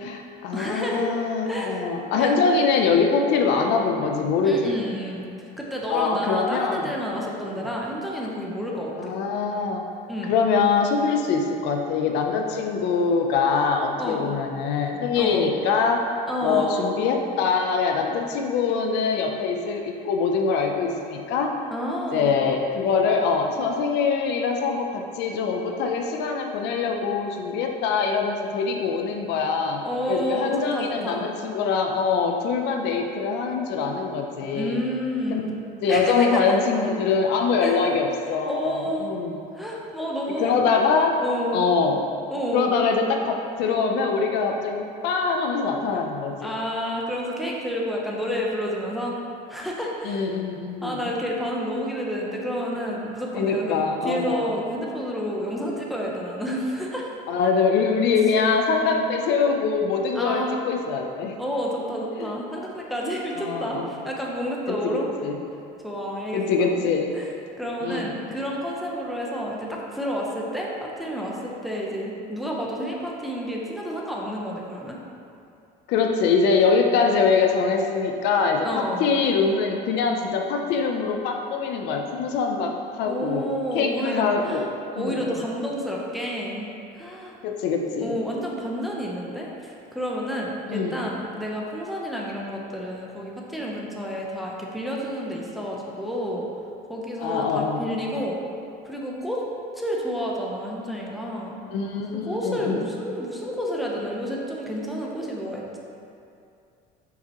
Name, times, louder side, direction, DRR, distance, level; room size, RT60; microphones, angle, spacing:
voice 1, 0.0-4.8 5.9-6.9 7.4-7.5 9.0-9.8 10.2-16.1 16.4-21.5 22.1-29.8 30.1-34.8 35.3-35.4 35.8-39.4 40.4-41.2 41.5-42.0 42.5-46.5 50.0-51.1 53.3-54.5 57.3-61.3 62.2-62.3 63.4-63.9 64.7-65.4 66.3-67.1 67.8-68.2 75.9-83.5 83.7-85.4 87.4-88.2 90.7-91.0 97.2-97.8 101.7-102.9, left 5 dB, 70° left, 3 dB, 0.7 m, -23 dB
voice 2, 0.5-1.1 1.5-1.8 2.1-2.4 4.4-9.1 10.1-10.3 14.0-14.4 15.2-15.5 16.3-17.0 21.7-22.3 29.8-31.2 34.5-35.4 35.9-36.6 37.6-37.7 38.4-39.2 39.5-40.7 41.2-41.6 42.3-42.7 46.4-49.2 49.5-50.3 50.8-57.1 58.8-59.1 60.1-60.5 61.4-65.1 65.8-66.7 67.1-75.0 78.6-79.1 83.1-84.7 85.0-86.7 86.9-87.4 88.0-96.5 96.9-98.4 98.8-99.4 99.8-101.6 102.2-105.8, equal, ahead, -3 dB, 0.8 m, -30 dB
7.1 x 6.0 x 3.1 m, 2.5 s
cardioid pair, 140°, 18 cm